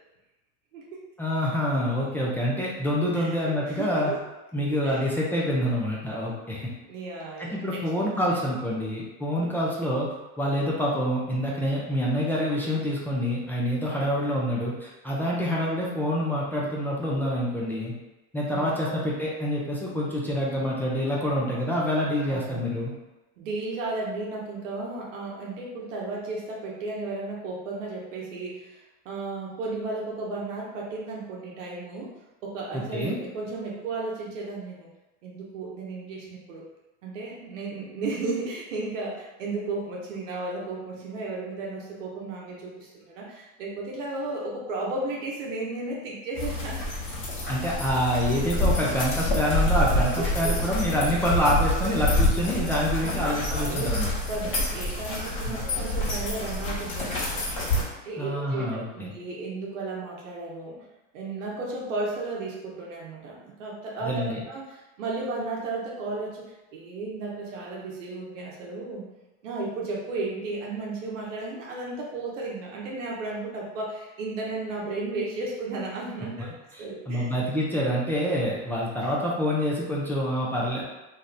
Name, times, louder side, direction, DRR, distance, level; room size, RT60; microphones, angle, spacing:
voice 1, 1.2-4.1 4.5-6.7 7.4-17.9 18.3-22.9 32.7-33.1 47.5-54.1 55.5-55.6 58.2-59.1 64.0-64.4 76.3-76.5 77.1-80.8, equal, 5° left, -5 dB, 0.5 m, -27 dB
voice 2, 3.1-4.2 4.8-5.0 6.8-8.4 18.5-18.9 22.3-22.6 23.4-32.1 32.4-34.9 35.2-36.7 37.0-46.8 50.2-50.5 53.0-53.9 54.2-57.5 58.0-60.8 61.1-69.1 69.4-76.5 76.8-77.3 79.0-79.1, right 3 dB, 90° right, -3 dB, 0.8 m, -34 dB
sound 1, 46.3-57.8, left 1 dB, 35° left, 1.1 m, -27 dB
2.8 x 2.4 x 3.2 m, 1.1 s
supercardioid pair, 115°, 37 cm